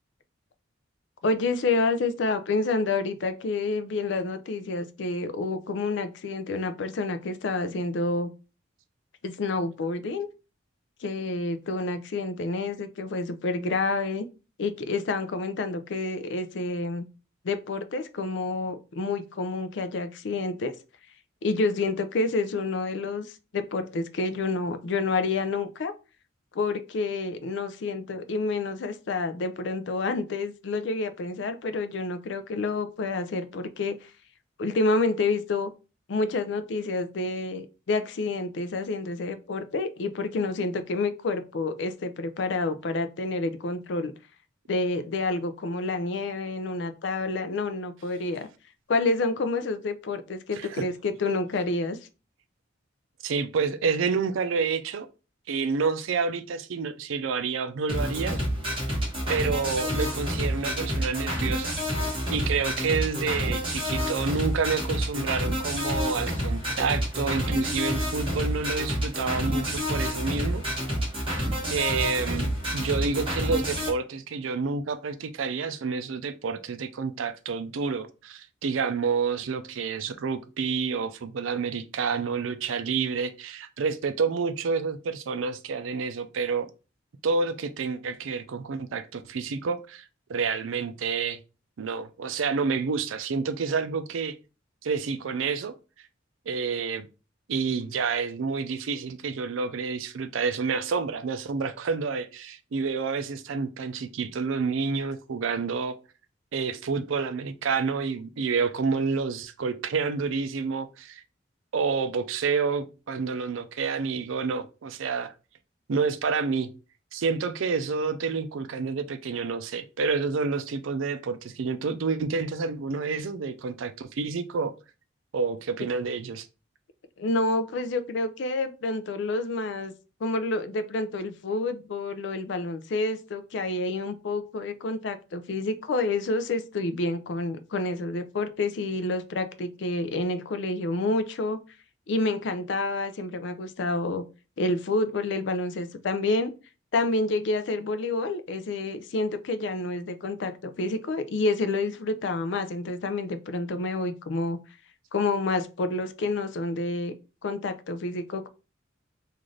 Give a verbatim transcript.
Oye, Sebas, estaba pensando ahorita que vi en las noticias que hubo como un accidente, una persona que estaba haciendo snowboarding, que tuvo un accidente en ese, que fue súper grave y que estaban comentando que ese deporte es como muy común que haya accidentes y yo siento que ese es uno de los deportes que yo no, yo no haría nunca porque no siento, y menos hasta de pronto antes lo llegué a pensar, pero yo no creo que lo pueda hacer porque últimamente he visto muchas noticias de, de accidentes haciendo ese deporte y porque no siento que mi cuerpo esté preparado para tener el control de, de algo como la nieve en una tabla. No, no podría. ¿Cuáles son como esos deportes que tú crees que tú nunca harías? Sí, pues es de nunca lo he hecho. Eh, no sé ahorita si, no- si lo haría o no lo haría, pero me considero una persona nerviosa y creo que desde chiquito nunca me acostumbraron como al contacto, inclusive el fútbol no lo disfrutaba mucho por eso mismo. Eh, yo digo que los deportes que yo nunca practicaría son esos deportes de contacto duro, digamos lo que es rugby o fútbol americano, lucha libre. Respeto mucho a esas personas que hacen eso, pero todo lo que tenga que ver con contacto físico, realmente no. O sea, no me gusta. Siento que es algo que crecí con eso, eh, y ya es muy difícil que yo logre disfrutar eso. Me asombra, me asombra cuando hay, y veo a veces tan, tan chiquitos los niños jugando eh, fútbol americano y, y veo cómo los golpean durísimo o boxeo cuando los noquean y digo, no, o sea, no es para mí. Siento que eso te lo inculcan desde pequeño, no sé, pero esos son los tipos de deportes que yo... ¿Tú, tú intentas alguno de esos de contacto físico o qué opinas de ellos? No, pues yo creo que de pronto los más, como lo, de pronto el fútbol o el baloncesto, que ahí hay un poco de contacto físico, esos estoy bien con, con esos deportes y los practiqué en el colegio mucho y me encantaba, siempre me ha gustado el fútbol, el baloncesto también. También llegué a hacer voleibol, ese siento que ya no es de contacto físico y ese lo disfrutaba más, entonces también de pronto me voy como como más por los que no son de contacto físico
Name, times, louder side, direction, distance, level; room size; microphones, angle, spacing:
voice 1, 1.2-8.3 9.2-10.3 11.0-14.3 14.6-17.1 17.4-20.7 21.4-25.9 26.5-34.1 34.6-35.7 36.1-44.1 44.7-48.5 48.9-52.0 127.2-129.9 130.2-141.6 142.1-144.2 144.6-146.5 146.9-154.6 155.1-157.1 157.4-158.5, left 3 dB, 65° left, 0.4 m, -28 dB
voice 2, 50.5-50.8 53.2-55.1 55.5-58.4 59.3-70.6 71.7-86.7 87.2-91.4 91.8-94.3 94.8-95.7 96.5-97.1 97.5-106.0 106.5-111.2 111.7-115.3 115.9-116.7 117.1-124.7 125.3-126.5, right 5 dB, 90° right, 0.4 m, -29 dB
sound 1, 57.9-73.9, equal, 30° right, 1.3 m, -29 dB
3.2 x 2.5 x 3.7 m
head